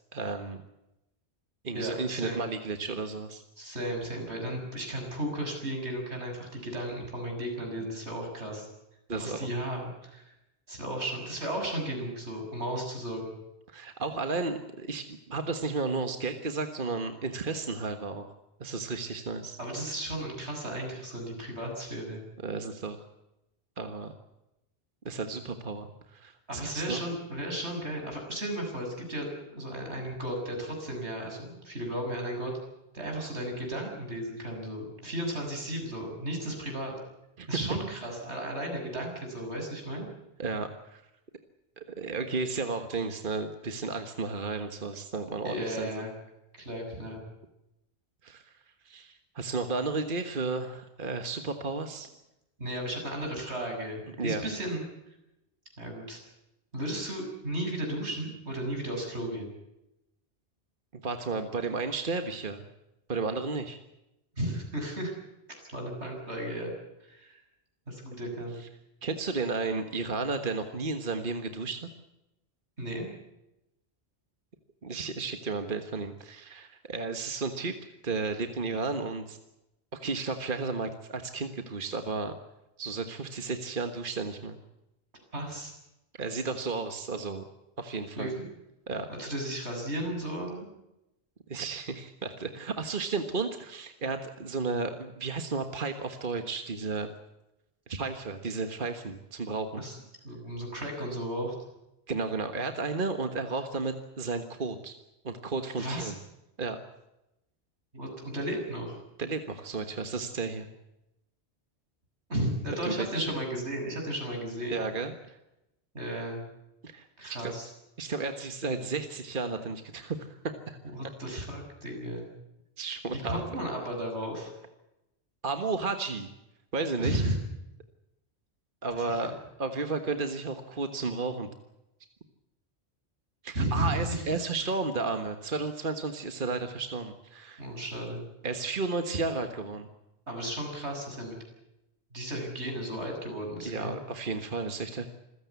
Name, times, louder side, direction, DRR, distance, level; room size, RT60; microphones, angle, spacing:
voice 1, 0.1-0.6 1.6-3.4 7.8-7.9 9.1-9.5 13.7-18.3 18.6-19.6 22.4-23.0 23.8-24.1 25.0-27.0 37.4-37.5 40.4-41.0 41.8-46.0 48.2-48.5 48.8-52.1 54.2-54.4 61.0-62.6 63.1-63.8 68.6-68.7 69.0-71.9 74.8-77.7 78.0-79.4 79.9-82.3 82.8-84.6 86.2-87.4 87.8-88.3 88.9-89.1 91.5-97.1 97.9-99.8 102.1-105.0 105.2-106.1 106.6-106.8 109.2-110.7 112.8-113.3 114.7-115.4 116.8-117.5 118.0-120.2 120.7-120.8 122.8-123.6 125.4-126.3 126.7-127.2 128.8-129.3 129.6-131.5 133.4-137.6 138.4-139.9 143.6-145.1, right 4 dB, 50° right, 7 dB, 1.7 m, -33 dB
voice 2, 1.7-2.4 3.6-8.7 9.2-10.3 10.7-13.3 19.6-22.2 26.5-32.5 32.9-36.9 37.5-40.1 45.4-46.1 46.6-47.2 52.6-54.9 55.8-56.2 56.7-59.5 64.4-65.1 65.7-66.7 67.1-67.4 67.9-68.6 72.8-73.1 85.3-85.7 88.2-88.5 89.1-90.6 99.8-100.0 100.2-101.5 105.8-106.1 107.9-109.0 112.3-114.8 115.9-116.4 117.2-117.7 120.8-122.3 123.1-124.5 127.0-127.4 129.0-129.3 133.5-134.3 137.6-138.2 140.3-141.4 142.1-143.9, right 1 dB, 90° right, 2 dB, 7.3 m, -34 dB
27.0 x 16.0 x 8.3 m, 0.91 s
omnidirectional pair, 1.1 m